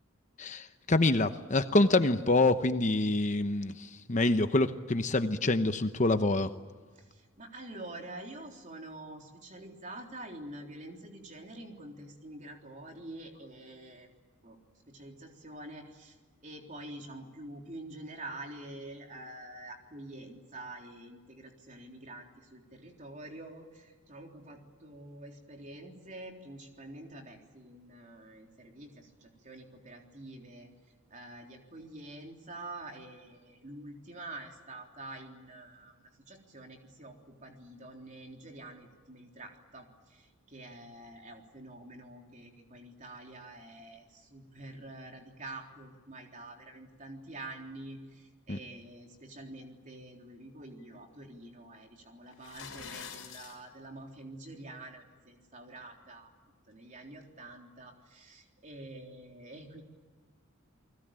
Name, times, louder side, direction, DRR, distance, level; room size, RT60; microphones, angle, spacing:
voice 1, 0.4-6.5 48.5-48.6, left 2 dB, 35° left, 9 dB, 0.9 m, -26 dB
voice 2, 7.1-14.1 14.4-14.6 14.9-16.2 16.4-30.7 31.1-35.9 36.3-56.3 56.7-59.8, right 2 dB, 35° right, 2 dB, 3.7 m, -47 dB
sound 1, 52.3-53.6, left 6 dB, 60° left, 5.9 m, -45 dB
30.0 x 20.5 x 9.0 m, 1.3 s
head